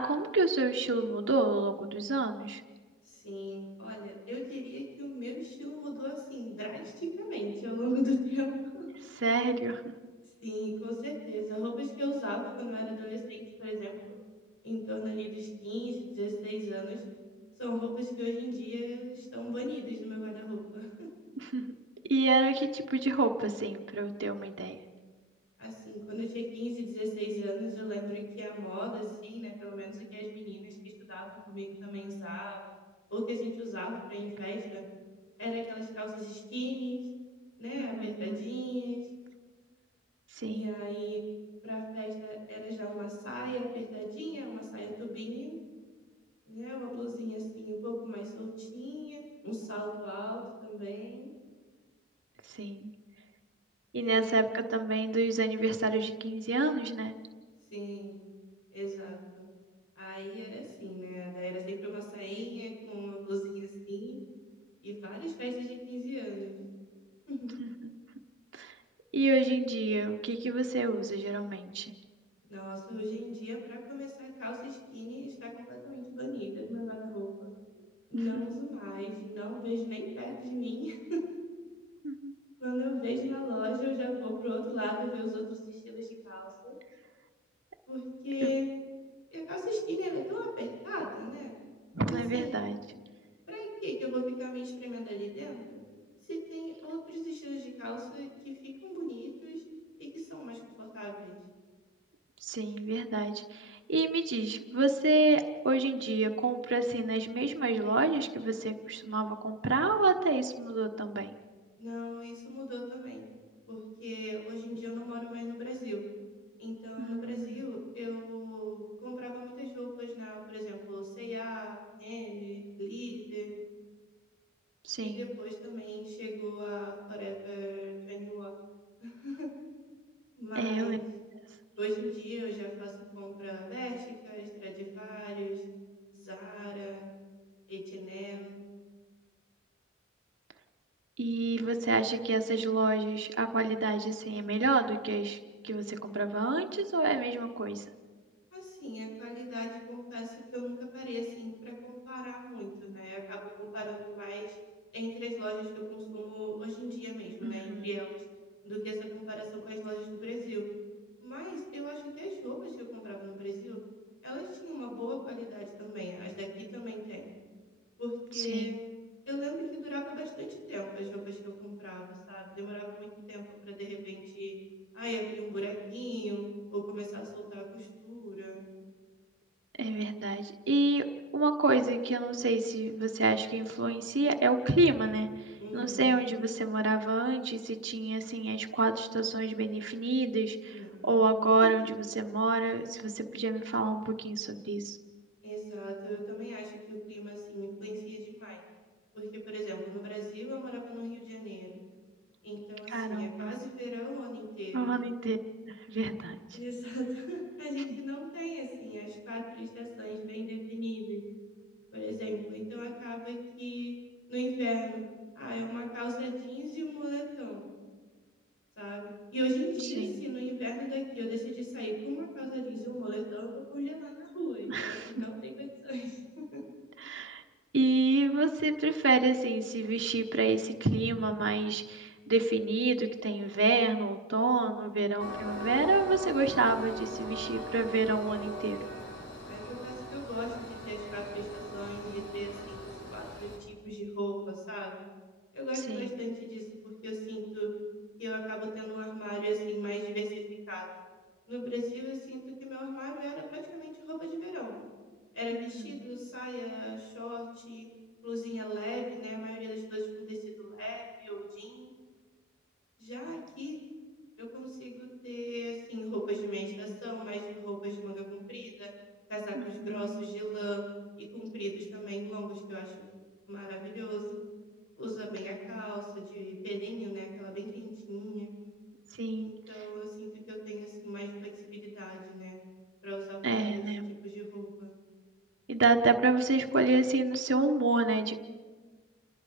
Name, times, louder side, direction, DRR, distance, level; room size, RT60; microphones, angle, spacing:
voice 1, 0.0-2.6 9.2-9.8 21.4-21.6 22.1-24.8 37.8-38.4 40.4-40.8 52.5-52.9 53.9-57.1 67.6-67.9 68.5-68.7 69.1-71.9 78.3-78.4 82.0-82.3 88.4-88.5 91.9-92.8 102.4-111.3 117.0-117.6 124.8-125.3 130.6-131.0 141.2-145.4 145.6-147.8 157.4-157.9 168.4-168.8 179.8-181.0 181.3-185.3 185.7-195.0 202.9-203.5 204.7-205.4 205.9-206.3 220.0-220.3 224.7-225.1 227.0-227.4 227.7-238.8 245.9-246.1 255.5-256.0 269.5-270.2 279.2-279.5 283.4-284.1 285.7-288.4, right 3 dB, 65° right, 4 dB, 1.1 m, -29 dB
voice 2, 3.1-8.8 10.4-14.1 14.6-17.0 17.6-21.1 25.6-32.7 33.1-34.8 35.4-37.0 37.6-39.0 40.5-41.2 41.6-45.6 46.5-51.3 54.0-54.5 57.7-58.3 58.7-59.5 60.0-64.2 64.8-66.6 67.3-67.5 72.5-77.5 78.1-81.2 82.6-86.7 87.9-88.7 89.3-91.5 92.1-92.6 93.5-95.8 96.3-99.6 100.0-101.4 111.8-113.2 113.7-116.0 116.6-123.5 125.0-128.6 129.0-129.5 130.4-131.0 131.8-135.6 136.1-137.1 137.7-138.6 148.5-154.5 154.9-158.2 158.6-160.6 161.2-163.8 164.2-167.3 168.0-168.8 169.3-174.5 174.9-178.7 185.6-186.2 190.7-191.3 195.4-198.6 199.1-201.8 202.4-204.9 206.5-211.2 211.9-213.9 214.3-215.0 215.3-217.7 218.8-226.6 234.4-235.0 239.5-244.9 245.5-247.7 248.2-250.4 250.7-251.0 251.5-254.7 255.3-257.9 258.2-261.9 263.0-263.8 264.4-268.9 269.3-270.8 271.2-272.9 273.5-274.4 275.0-278.5 279.3-282.6 283.0-284.9, equal, 85° left, -2 dB, 7.7 m, -38 dB
Train, 235.2-243.6, equal, 60° left, 4.6 m, -40 dB
29.0 x 19.0 x 5.1 m, 1.4 s
head